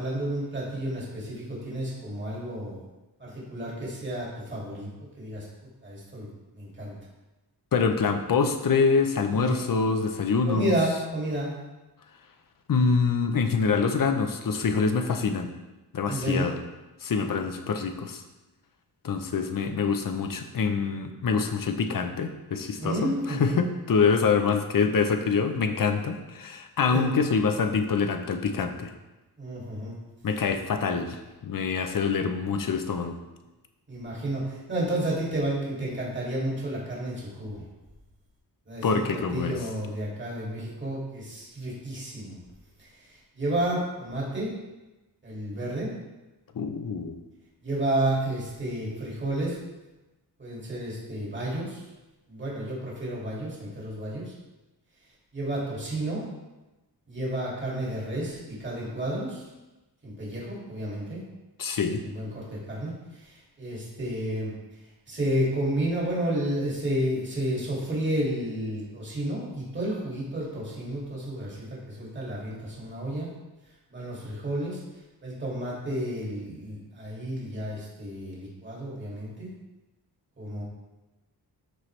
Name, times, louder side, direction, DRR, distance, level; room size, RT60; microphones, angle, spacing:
voice 1, 0.0-2.8 3.2-4.9 5.2-5.4 5.8-6.3 6.5-6.9 9.3-9.8 10.5-11.6 16.1-16.5 22.8-23.6 26.9-27.0 29.4-29.9 33.9-37.6 38.7-42.4 42.8-42.9 43.4-44.5 45.2-45.9 47.6-49.6 50.4-51.8 52.3-54.3 55.3-56.2 57.1-59.5 60.0-61.2 61.9-64.5 65.1-73.3 73.9-74.8 75.2-79.5 80.4-80.6, right 1 dB, 30° right, -5 dB, 2.6 m, -31 dB
voice 2, 7.7-10.7 12.7-15.5 15.9-16.6 17.0-18.2 19.0-28.9 30.2-31.2 31.4-33.1 38.8-39.5 46.5-47.1 61.6-62.0, left 5 dB, 55° left, 7 dB, 0.8 m, -25 dB
13.0 x 4.6 x 3.3 m, 1.1 s
wide cardioid pair, 140°, 39 cm